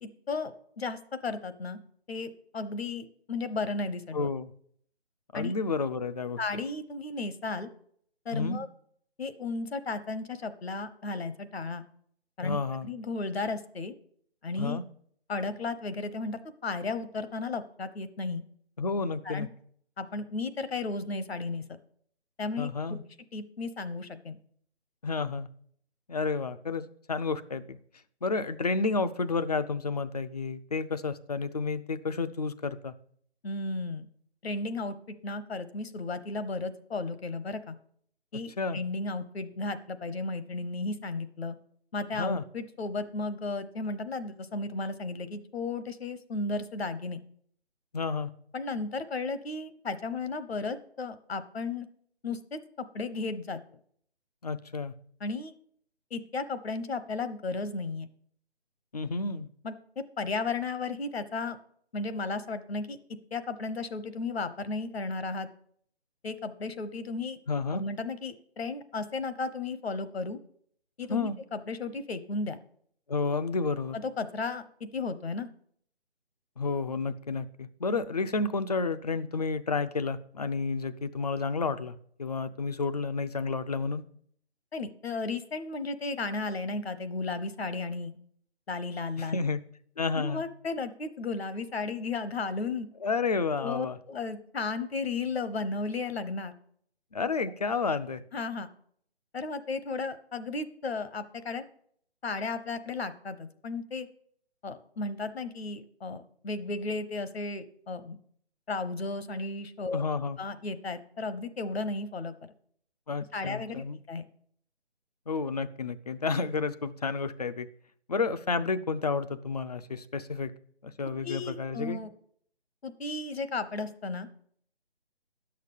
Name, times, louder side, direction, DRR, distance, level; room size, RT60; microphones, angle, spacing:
voice 1, 0.0-1.8 2.1-4.3 5.3-5.5 6.4-7.7 8.2-8.7 9.2-11.8 12.4-13.9 14.4-14.8 15.3-18.4 19.2-19.5 20.0-21.8 22.4-23.0 23.3-24.4 33.4-34.1 34.4-37.7 38.3-41.5 41.9-47.2 48.5-51.9 52.2-53.6 55.2-55.5 56.1-58.1 59.6-59.7 60.2-61.6 61.9-63.0 63.3-65.5 66.2-67.4 67.7-70.4 71.0-72.6 73.9-75.5 84.7-88.2 88.7-89.4 90.1-92.9 93.6-96.5 98.3-98.7 99.3-101.7 102.2-104.1 104.6-108.2 108.7-110.0 110.4-112.5 113.3-114.2 121.2-122.1 122.8-124.3, left 3 dB, 70° left, 12 dB, 1.0 m, -34 dB
voice 2, 4.1-4.5 5.3-6.4 8.3-8.6 12.4-12.9 14.6-14.8 18.8-19.5 22.6-23.0 25.0-25.5 26.1-27.8 28.2-32.9 38.6-38.8 42.1-42.4 47.9-48.3 54.4-54.9 58.9-59.5 67.5-67.8 71.1-71.4 73.1-74.0 76.6-84.0 89.2-89.6 90.0-90.4 93.0-94.0 97.1-98.2 109.9-110.4 113.1-114.0 115.3-117.7 118.1-120.5 120.8-122.0, left 4 dB, 40° left, 13 dB, 0.4 m, -31 dB
10.5 x 6.6 x 5.3 m, 0.64 s
figure-of-eight pair, 155°, 33 cm